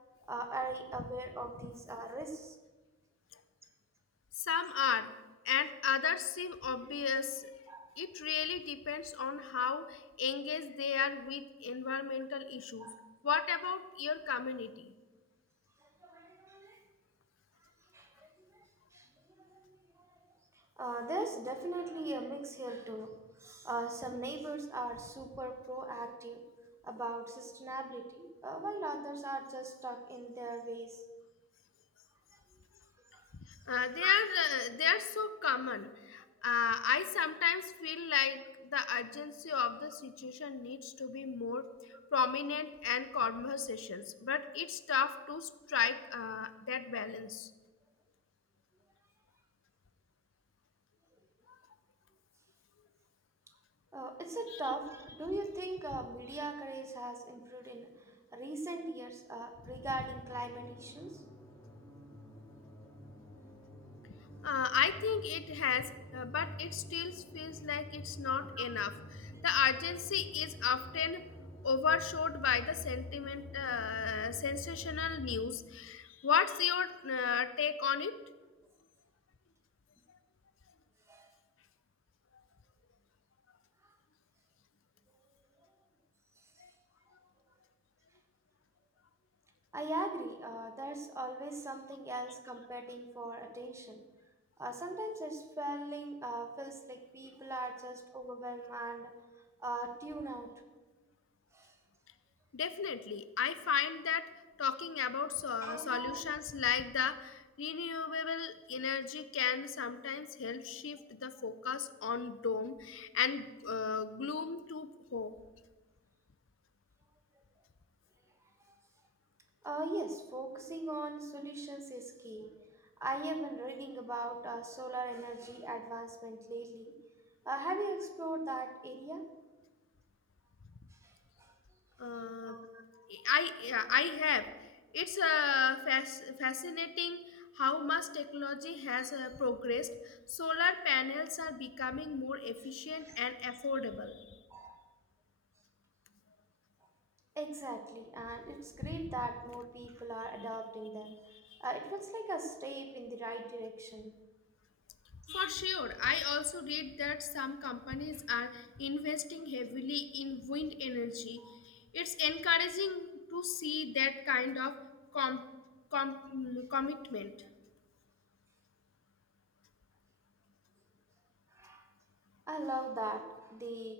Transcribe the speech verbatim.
Uh, are you aware of these uh, risks? Some are, and others seem obvious. It really depends on how engaged they are with environmental issues. What about your community? Uh, there's definitely a mix here too. Uh, some neighbors are super proactive about sustainability, uh, while others are just stuck in their ways. Uh, they are uh, they are so common. Uh, I sometimes feel like the urgency of the situation needs to be more prominent and conversations, but it's tough to strike uh, that balance. Uh, it's a tough. Do you think uh, media coverage has improved in recent years uh, regarding climate issues? Uh, I think it has, uh, but it still feels like it's not enough. The urgency is often overshadowed by the sentiment, uh, sensational news. What's your uh, take on it? I agree. Uh, there's always something else competing for attention. Uh, sometimes it's feeling uh, feels like people are just overwhelmed and uh, tune out. Definitely. I find that talking about so- solutions like the renewable energy can sometimes help shift the focus on doom and uh, gloom to hope. Uh, yes, focusing on solutions is key. I have been reading about uh, solar energy advancement lately. Uh, have you explored that area? Uh, I yeah, I have. It's uh, fas- fascinating how much technology has uh, progressed. Solar panels are becoming more efficient and affordable. Exactly, and it's great that more people are adopting them. Uh, it feels like a step in the right direction. For sure, I also read that some companies are investing heavily in wind energy. It's encouraging to see that kind of com- com- commitment. I love that. The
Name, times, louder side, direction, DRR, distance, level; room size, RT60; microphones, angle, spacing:
voice 1, 0.3-2.6 7.7-8.0 12.8-13.1 15.8-16.8 17.9-18.6 18.9-19.1 19.4-20.2 20.5-23.1 23.4-26.4 26.8-31.0 33.1-33.2 34.0-34.2 41.8-41.9 53.9-61.2 68.6-68.7 81.1-81.3 89.7-94.0 94.6-99.1 99.6-100.5 101.5-101.7 105.6-106.2 119.6-122.5 123.0-126.9 127.4-129.2 131.0-131.1 131.4-131.5 132.1-132.8 143.0-143.2 144.5-144.8 147.3-151.2 151.6-154.1 161.4-161.6 171.5-171.8 172.5-173.9, right 2 dB, 15° right, 5 dB, 1.4 m, -40 dB
voice 2, 4.4-5.1 5.4-7.5 8.0-12.9 13.2-14.9 33.7-41.7 42.1-47.5 64.4-65.9 66.1-71.2 71.6-78.2 86.6-86.7 102.5-104.3 104.6-115.3 132.0-132.6 133.1-134.5 134.9-144.4 148.8-148.9 155.3-161.4 161.6-164.8 165.1-165.4 165.9-167.3, left 7 dB, 70° left, 14 dB, 0.7 m, -34 dB
sound 1, 59.8-75.4, equal, 15° left, 2.4 m, -49 dB
15.0 x 7.5 x 7.5 m, 1.2 s
head